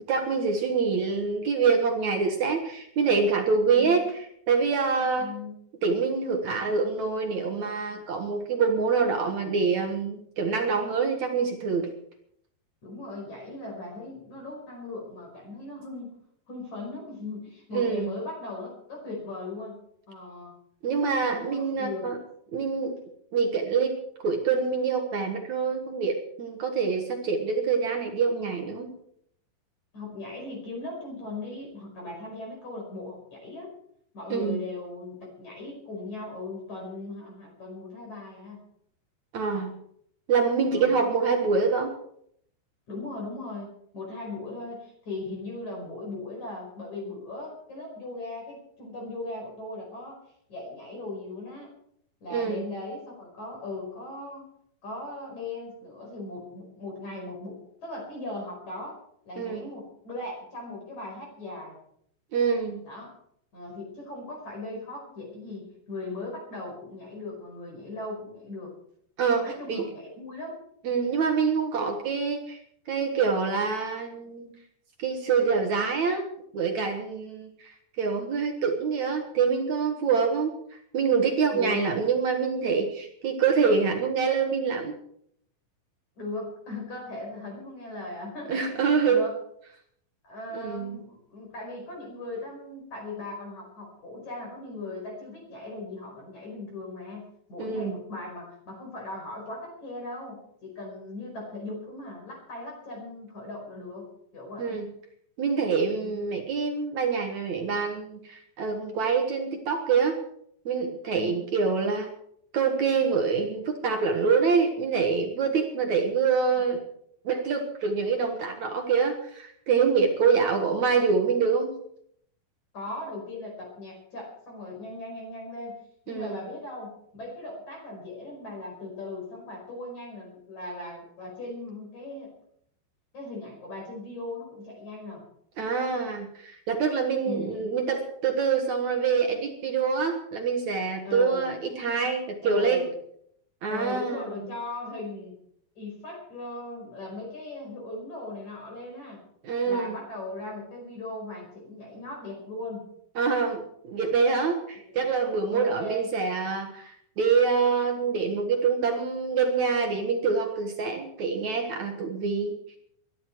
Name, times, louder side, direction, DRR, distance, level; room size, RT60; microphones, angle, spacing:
voice 1, 0.1-5.3 5.8-11.9 17.7-18.1 20.8-22.2 22.5-22.9 23.3-28.9 34.3-34.6 39.3-39.7 40.3-41.9 52.3-52.6 59.4-59.6 62.3-62.8 69.2-69.8 70.8-72.6 72.9-74.5 75.0-76.3 76.5-80.6 80.9-84.9 88.5-89.2 90.5-91.0 97.6-97.9 104.6-104.9 105.4-110.2 110.7-112.1 112.5-116.8 117.2-121.7 126.1-126.4 135.6-142.8 143.6-144.2 149.4-150.0 153.2-162.6, right 5 dB, 60° right, 4 dB, 2.0 m, -25 dB
voice 2, 3.7-4.1 5.2-5.5 12.8-16.2 16.5-19.7 20.1-20.5 21.3-22.1 29.9-33.7 34.1-38.6 40.7-41.1 42.9-43.7 43.9-50.2 50.5-51.7 52.2-54.5 54.8-59.0 59.3-61.8 62.8-63.1 63.5-68.7 69.4-70.6 81.5-81.9 86.2-88.6 89.1-89.4 90.2-97.2 97.5-104.1 104.3-104.8 105.8-106.2 111.1-111.4 122.7-125.8 126.1-132.3 133.1-135.2 137.2-137.7 141.0-141.5 142.4-142.9 143.7-145.3 145.8-149.2 149.6-152.8 154.9-155.1 155.5-156.1, left 2 dB, 40° left, 0 dB, 6.1 m, -38 dB
21.5 x 12.5 x 4.7 m, 0.67 s
omnidirectional pair, 5.5 m